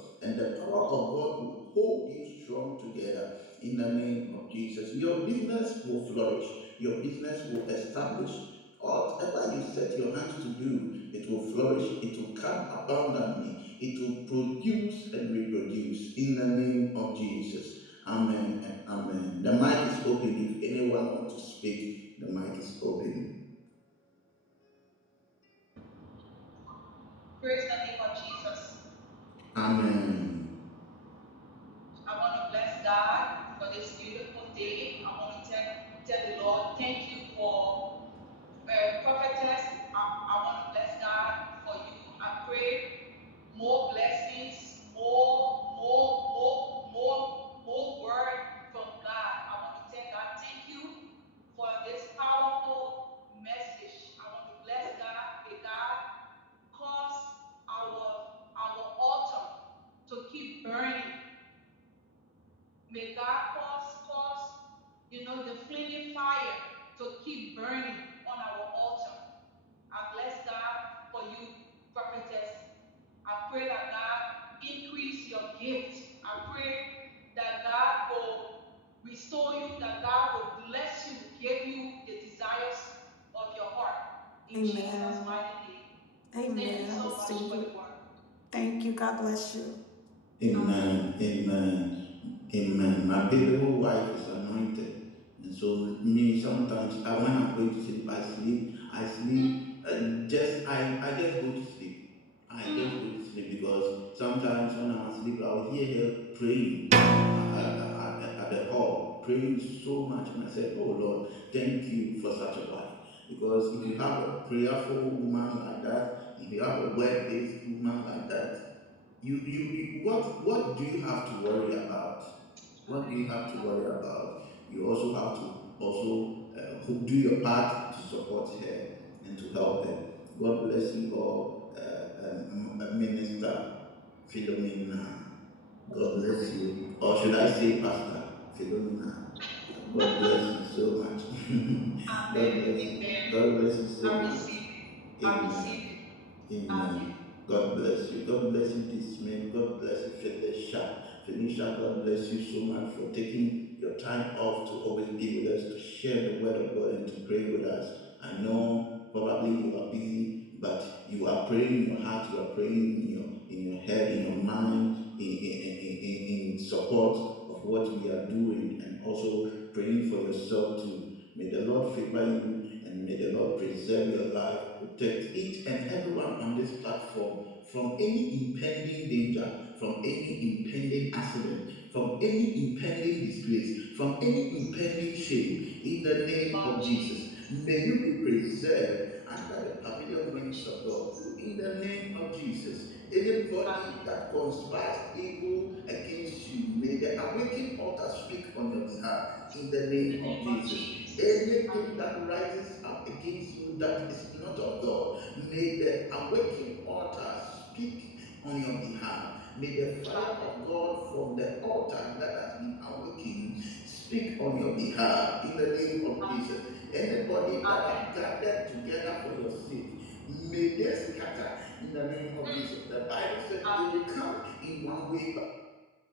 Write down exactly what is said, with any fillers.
and the power of God will hold you strong together in the name of Jesus. Your business will flourish. Your business will establish. Whatever you set your hands to do, it will flourish. It will come abundantly. It will produce and reproduce in the name of Jesus. Amen and amen. The mic is open. If anyone wants to speak, the mic is open. Praise the name of Jesus. Amen. I want to bless God for this beautiful day. I want to tell, tell the Lord, thank you for uh, prophetess. I, I want to bless God for you. I pray more blessings, more, more, more, more, more word from God. I want to tell God, thank you for this powerful message. I want to bless God. May God cause our our altar to keep burning. May God cause cause you know the flaming fire to keep burning on our altar. I bless God for you, prophetess. I pray that God increase your gift. I pray that God will restore you, that God will bless you, give you the desires of your heart. In Amen. Jesus' mighty name. Amen. Thank you so much for the word. Thank you. God bless you. Amen. Amen. Amen. My beautiful wife is anointed. And so me sometimes I, when I'm going to sleep, I sleep. I sleep uh, just I, I just go to sleep. I mm. just go to sleep because sometimes when I'm asleep I will hear her praying at, at, at the hall, praying so much, and I said, oh Lord, thank you for such a wife. Because if you have a prayerful woman like that, if you have a word-based woman like that, you, you, you what what do you have to worry about? What do you have to worry about? You also have to also uh, do your part to support her and to help her. God bless you all, uh, um, Minister Philomena. God bless you. Or should I say Pastor Philomena? God bless you so much. God bless you. God bless you so much. Amen. Amen. God bless you. God bless you, this man. God bless you, Felicia. Felicia, God bless you so much for taking your time off to always be with us, to share the word of God and to pray with us. I know probably you are busy, but you are praying in your heart, you are praying in your in your head, in your mind, in, in, in, in support of what we are doing, and also praying for yourself too. May the Lord favor you, and may the Lord preserve your life, protect each and everyone on this platform from any impending danger, from any impending accident, from any impending disgrace, from any impending shame, in the name of Jesus. May you be preserved under the pavilion wings of God, in the name of Jesus. Anybody that conspires evil against you, may the awakened altar speak on your behalf, in the name of Jesus. Anything that rises up against you that is not of God, may the awakened altar speak on your behalf. May the fire of God from the altar that has been awakened speak on your behalf, in the name of Jesus. Anybody that has gathered together for your sake, may they scatter in the name of Jesus. The Bible said they will come in one way, but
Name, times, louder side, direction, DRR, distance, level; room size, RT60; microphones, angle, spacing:
voice 1, 0.2-3.2 3.6-6.4 6.8-8.4 8.8-13.5 13.8-17.7 18.1-21.8 22.2-23.3 29.5-30.5 90.4-94.9 95.4-99.5 99.8-101.9 102.5-106.9 107.3-118.6 119.2-122.3 122.9-128.8 129.2-130.0 130.3-133.6 134.3-135.3 135.9-138.2 138.5-139.2 139.8-144.4 145.2-145.9 146.5-147.0 147.5-171.0 171.3-179.5 179.8-191.1 191.4-200.8 201.2-216.6 216.9-225.4, equal, 85° left, -6 dB, 2.2 m, -31 dB
voice 2, 25.8-29.6 30.5-50.9 51.6-52.9 53.3-56.0 56.7-57.3 57.7-58.2 58.5-59.4 60.1-61.1 62.9-64.5 65.1-66.6 67.0-69.2 69.9-70.7 71.1-71.5 71.9-72.5 73.2-74.2 74.6-76.8 77.3-78.4 79.0-82.9 83.3-84.0 84.5-85.8 86.6-86.7 87.0-87.9 90.5-90.8 99.3-99.5 102.6-102.9 107.6-107.7 113.8-113.9 119.2-119.3 122.5-123.7 124.3-124.8 125.7-125.8 128.9-129.5 132.0-132.1 132.4-132.5 134.0-134.4 135.2-136.0 136.8-137.0 138.3-140.1 141.4-141.5 141.9-143.4 144.0-147.5 149.1-149.3 186.5-187.1 187.5-187.6 189.4-190.1 190.5-193.1 193.7-194.1 195.3-197.0 197.9-198.1 198.7-198.9 199.6-199.7 200.1-201.2 201.7-201.8 202.0-202.2 202.9-203.8 204.4-204.6 206.9-209.8 210.1-210.6 212.3-214.1 216.2-217.1 217.6-218.5 218.8-220.6 221.3-223.1 223.6-224.1 224.5-225.2, right 1 dB, 60° right, -2 dB, 0.8 m, -35 dB
voice 3, 84.5-85.4 86.3-87.7 88.5-89.8, left 3 dB, 70° left, 6 dB, 0.5 m, -33 dB
sound 1, 106.9-108.8, right 2 dB, 35° right, 0.3 m, -26 dB
8.2 x 6.2 x 2.5 m, 1.2 s
head